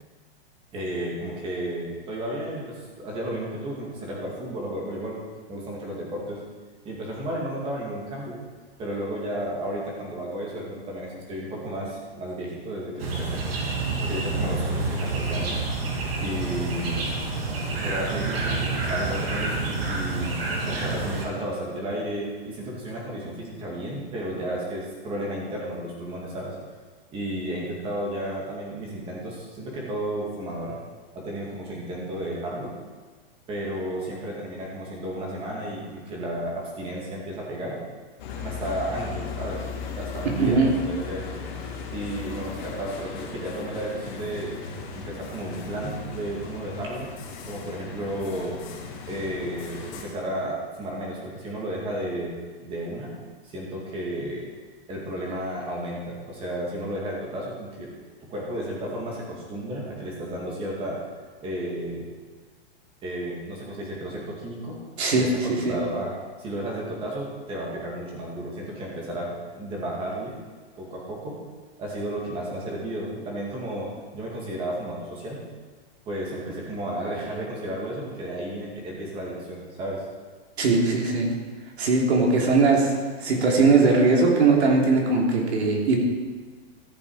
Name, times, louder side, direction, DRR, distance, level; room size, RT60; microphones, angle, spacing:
voice 1, 0.7-5.2 5.5-6.4 6.8-8.4 8.8-15.6 16.2-17.1 17.8-26.6 27.1-30.8 31.1-32.8 33.5-37.8 38.4-39.6 40.0-41.3 41.9-44.6 44.9-47.1 47.4-48.6 49.1-52.3 52.6-53.2 53.4-54.5 54.9-57.9 58.2-61.0 61.4-62.1 63.0-64.8 65.1-70.4 70.8-71.5 71.8-75.5 76.1-80.0, right 1 dB, 15° right, -3 dB, 2.4 m, -33 dB
sound 1, 13.0-21.3, right 3 dB, 65° right, 2.7 m, -28 dB
sound 2, 38.2-50.0, left 5 dB, 50° left, 2.2 m, -37 dB
voice 2, 40.4-40.7 65.0-65.8 80.6-81.3 81.8-82.9 83.2-86.0, right 3 dB, 85° right, -1 dB, 3.2 m, -20 dB
14.0 x 7.2 x 5.0 m, 1.5 s
supercardioid pair, 170°, 32 cm